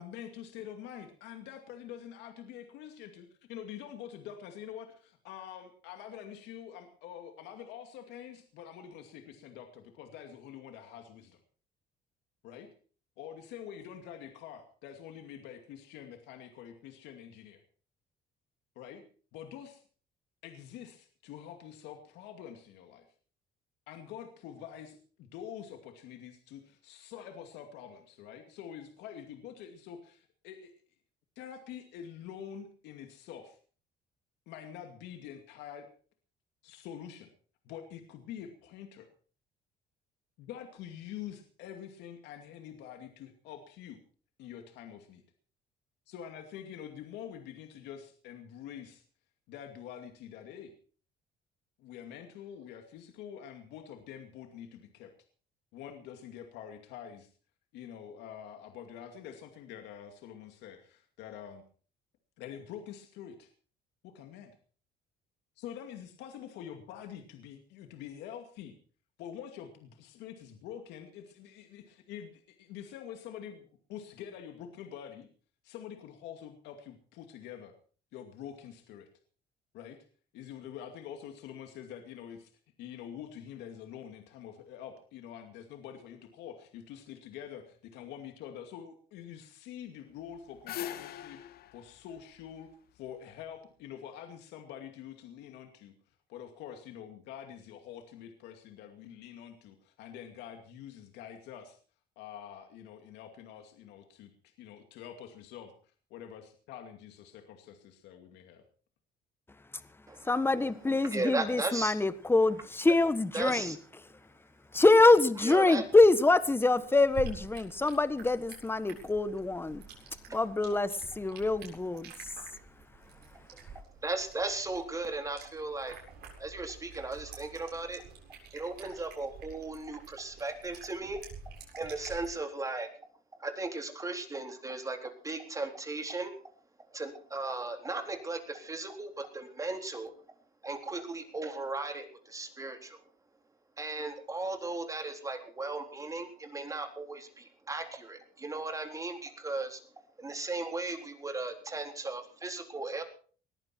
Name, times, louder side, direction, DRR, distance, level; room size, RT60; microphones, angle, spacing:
voice 1, 0.0-11.4 12.4-12.7 13.2-17.6 18.8-19.0 19.3-19.8 20.4-23.1 23.9-30.7 31.4-33.6 34.5-35.9 36.6-37.3 37.6-39.1 40.4-44.0 44.4-45.2 46.1-49.0 49.5-50.7 51.8-55.1 55.7-57.3 57.7-61.6 62.4-63.5 64.0-64.5 65.6-68.7 69.2-75.3 75.6-77.7 78.1-79.1 79.7-80.0 80.3-82.5 82.8-91.4 91.7-101.8 102.2-105.7 106.1-108.6, left 9 dB, 90° left, 5 dB, 2.4 m, -46 dB
sound 1, 90.2-93.3, left 11 dB, 65° left, 1.0 m, -43 dB
voice 2, 110.2-113.7 114.7-119.8 120.3-122.3, left 2 dB, 15° left, 14 dB, 1.4 m, -25 dB
voice 3, 111.0-111.9 113.3-113.8 115.4-115.9 120.3-120.4 124.0-125.9 126.4-128.0 128.5-131.2 131.7-132.9 133.4-136.3 136.9-140.1 140.6-143.0 143.8-149.8 150.2-153.0, right 2 dB, 20° right, 5 dB, 3.7 m, -36 dB
sound 2, 116.4-132.3, right 5 dB, 75° right, 7.8 m, -49 dB
21.0 x 14.5 x 4.5 m, 0.42 s
cardioid pair, 110°, 17 cm